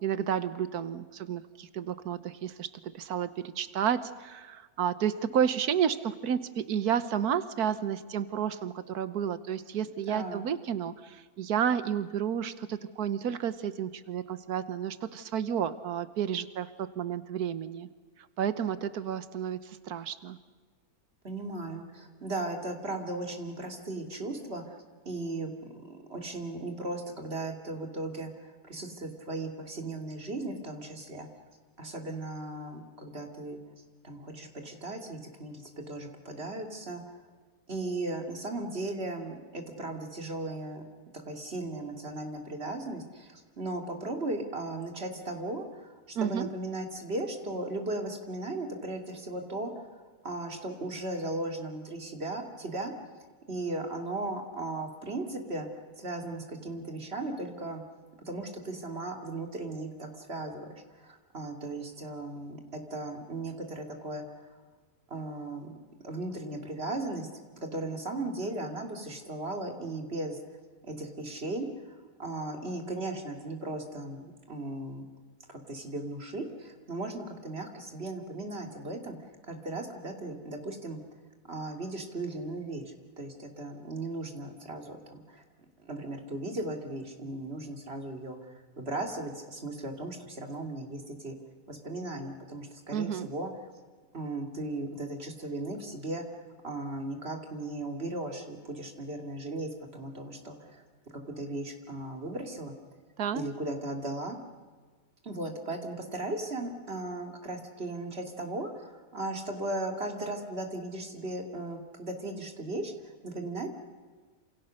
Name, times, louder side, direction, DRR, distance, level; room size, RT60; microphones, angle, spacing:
voice 1, 0.0-17.9 18.4-20.4 46.1-46.5 92.9-93.3 103.2-103.4, right 8 dB, 90° right, 13 dB, 1.5 m, -31 dB
voice 2, 10.1-10.4 21.2-24.8 25.0-31.3 31.8-33.6 34.0-37.0 37.7-40.8 41.3-49.7 50.2-55.7 56.0-57.8 58.2-64.2 65.1-65.8 66.0-67.3 67.6-70.4 70.8-75.0 75.5-81.0 81.5-85.4 85.8-88.4 88.8-91.4 91.7-93.5 94.1-96.2 96.6-100.8 101.1-102.7 103.3-104.4 105.2-112.9 113.2-113.7, right 2 dB, 40° right, 3 dB, 3.2 m, -37 dB
28.0 x 27.5 x 6.5 m, 1.5 s
omnidirectional pair, 1.6 m